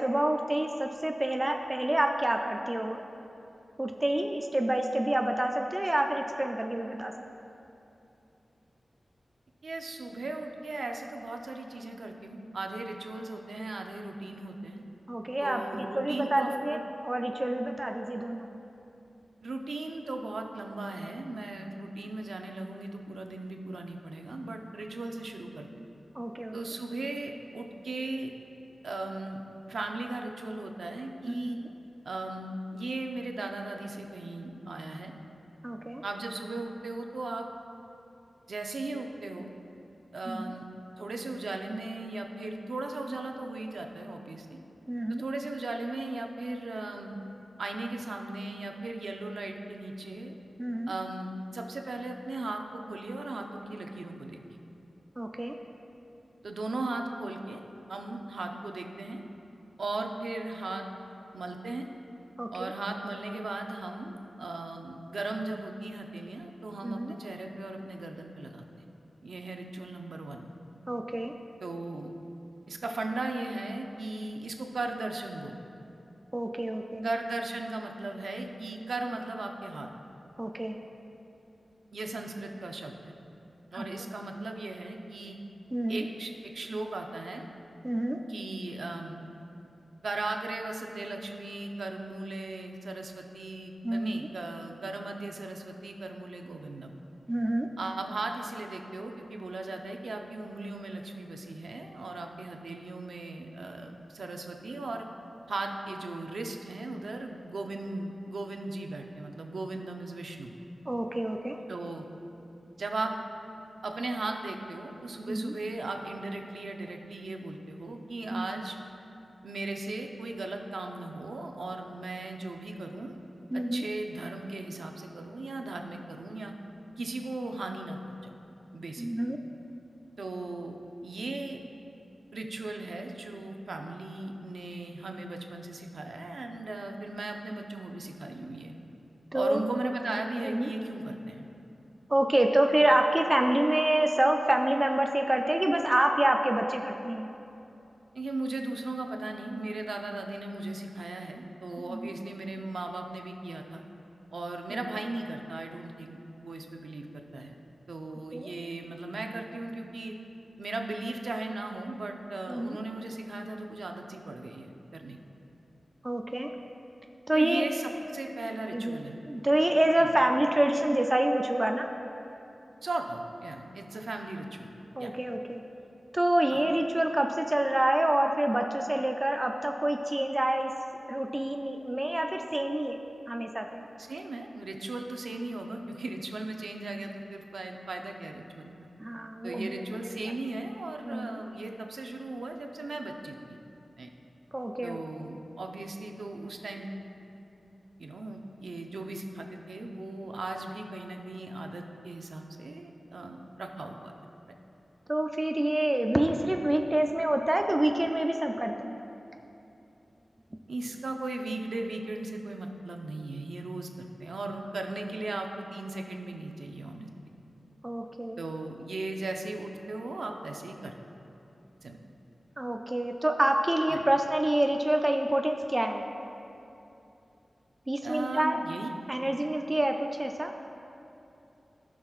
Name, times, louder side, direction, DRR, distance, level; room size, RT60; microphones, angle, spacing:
voice 1, 0.0-3.0 3.8-7.1 15.1-18.5 26.2-26.6 31.3-31.7 35.6-36.0 40.3-40.5 44.9-45.2 50.6-50.9 55.2-55.6 62.4-62.7 66.8-67.1 70.9-71.3 76.3-77.1 80.4-80.8 83.7-83.8 85.7-86.0 87.8-88.2 93.8-94.3 97.3-97.7 110.9-111.6 115.3-115.5 118.3-118.5 123.5-123.8 129.0-129.4 139.3-139.6 140.4-140.7 142.1-147.3 151.9-152.1 158.3-158.5 162.5-162.8 166.0-166.5 167.3-167.7 168.7-169.0 169.3-171.9 175.0-175.6 176.1-180.7 181.1-183.8 189.0-190.2 191.0-191.4 194.5-195.0 205.1-209.0 217.8-218.4 222.6-226.1 227.9-228.6 229.1-230.5, right 1 dB, 20° right, 3 dB, 0.4 m, -27 dB
voice 2, 9.6-14.8 15.4-16.8 19.4-25.9 26.5-28.3 28.8-31.6 32.0-35.1 36.0-37.5 38.5-39.5 40.1-40.7 41.0-44.6 45.1-47.2 47.6-50.3 50.9-54.4 56.4-57.6 57.9-59.2 59.8-60.8 61.3-61.9 62.5-68.6 69.2-70.5 71.6-72.1 72.7-75.6 77.0-79.9 81.9-83.1 83.7-85.4 85.9-87.5 88.3-89.2 90.0-97.0 97.8-105.1 105.5-110.5 111.7-112.0 112.8-113.1 113.8-118.8 119.4-123.2 123.5-126.5 127.0-128.3 128.7-129.1 130.2-130.8 131.0-131.6 132.3-138.7 139.3-141.5 148.1-153.8 154.3-156.2 156.4-157.5 157.9-160.1 160.6-165.2 167.3-169.2 170.0-170.1 172.8-174.7 175.0-175.1 176.5-176.6 184.0-188.7 189.4-193.6 194.0-194.1 194.8-196.9 198.0-204.1 210.7-213.9 214.2-217.1 218.4-220.9 221.8-222.0 223.9-224.0 228.0-228.9, right 2 dB, 90° right, 3 dB, 0.7 m, -37 dB
16.0 x 6.1 x 2.4 m, 2.8 s
wide cardioid pair, 105°, 0 cm